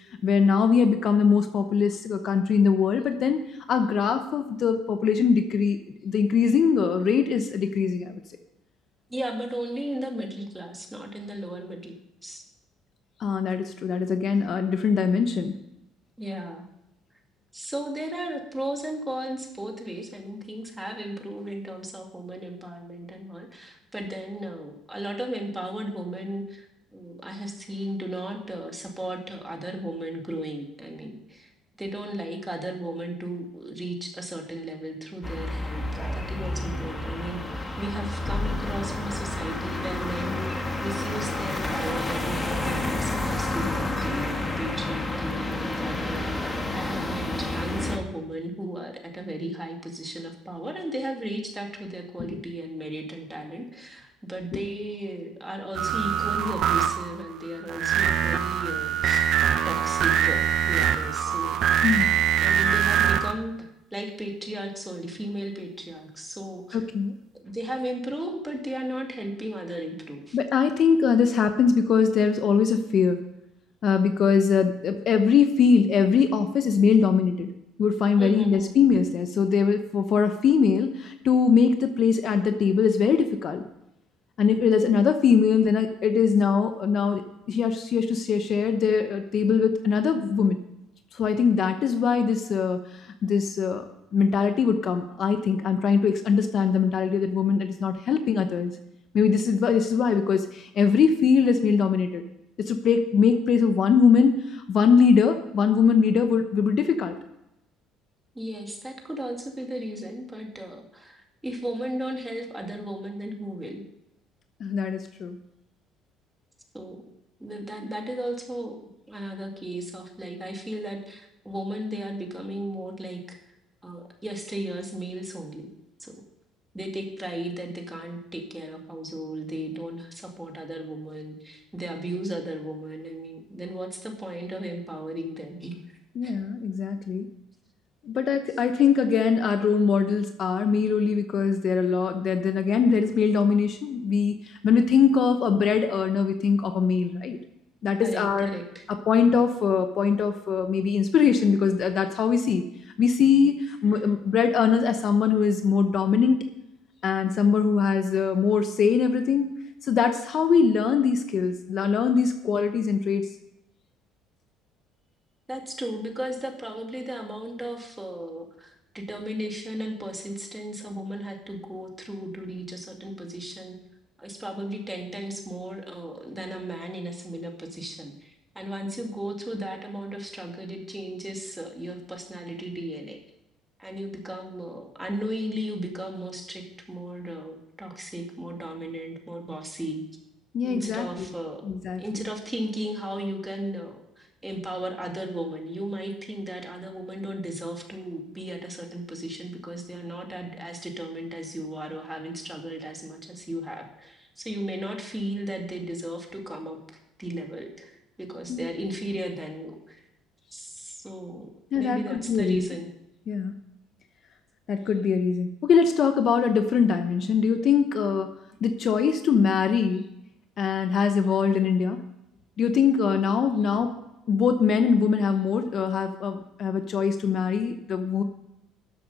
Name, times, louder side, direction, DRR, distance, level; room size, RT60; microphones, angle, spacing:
voice 1, 0.2-8.2 13.2-15.5 52.2-52.4 54.5-54.6 61.8-62.1 66.7-67.1 70.3-73.2 73.8-77.5 77.8-83.6 84.4-87.2 87.5-90.6 91.1-93.9 94.1-98.8 99.1-102.2 102.6-107.2 114.6-115.4 136.2-137.3 138.0-147.4 147.8-148.5 148.9-152.7 153.0-156.4 157.0-159.5 159.8-163.3 190.5-191.3 191.6-192.0 208.5-208.6 211.7-212.6 213.3-213.5 214.7-218.3 218.6-220.1 220.6-222.0 222.6-224.0 224.3-228.2, left 6 dB, 45° left, 8 dB, 0.9 m, -22 dB
voice 2, 9.1-11.9 12.2-12.4 16.2-16.7 17.5-26.7 26.9-31.5 31.8-40.5 40.8-61.6 62.4-66.8 67.3-70.4 78.2-78.7 108.3-113.8 116.7-117.1 117.4-118.8 119.1-123.4 123.8-125.7 126.0-126.2 126.7-135.8 136.2-136.3 148.0-148.8 165.5-173.8 174.2-183.2 183.8-190.0 190.6-191.6 192.0-206.8 207.2-210.0 210.5-211.5 211.8-212.9, right 1 dB, 5° right, 2 dB, 2.2 m, -35 dB
sound 1, 35.2-48.0, left 2 dB, 15° left, 1.7 m, -30 dB
sound 2, 55.7-57.1 57.7-63.3, right 9 dB, 55° right, 0.9 m, -23 dB
13.0 x 7.8 x 5.4 m, 0.87 s
cardioid pair, 140°, 0 cm